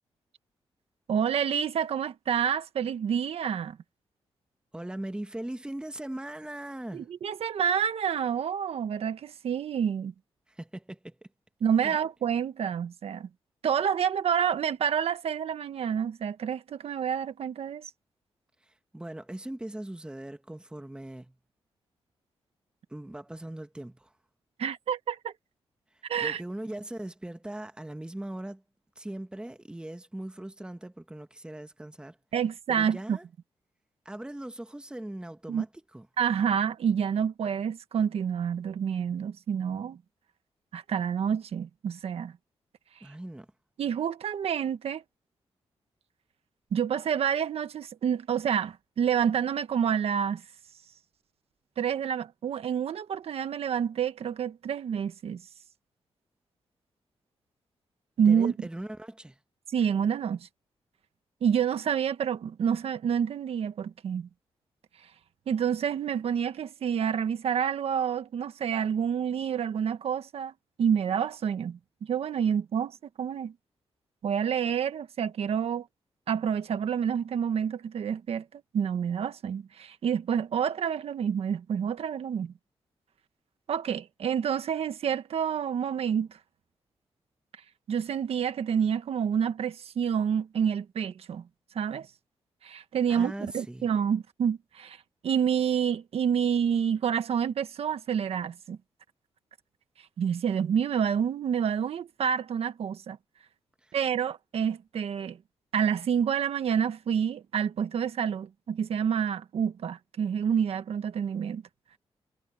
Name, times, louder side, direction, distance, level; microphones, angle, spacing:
voice 1, 1.1-3.8 6.9-10.1 11.6-13.3 13.6-17.9 24.6-25.3 26.1-26.4 32.3-33.2 35.5-35.6 36.2-40.0 40.7-42.3 43.8-45.0 46.7-50.4 51.8-55.4 58.2-58.5 59.7-60.5 61.4-64.3 65.5-70.5 70.8-73.5 74.2-75.9 76.3-82.5 83.7-86.4 87.9-91.4 91.7-92.1 92.6-98.8 100.2-103.2 103.9-105.4 105.7-111.6, right 8 dB, 75° right, 1.4 m, -28 dB
voice 2, 4.7-7.1 10.5-11.2 11.8-12.0 18.6-21.3 22.9-24.1 26.2-28.6 28.9-32.2 32.7-33.2 34.0-36.1 43.0-43.5 58.2-59.4 93.1-93.9 103.8-103.9, right 1 dB, 10° right, 1.4 m, -40 dB
cardioid pair, 85°, 10 cm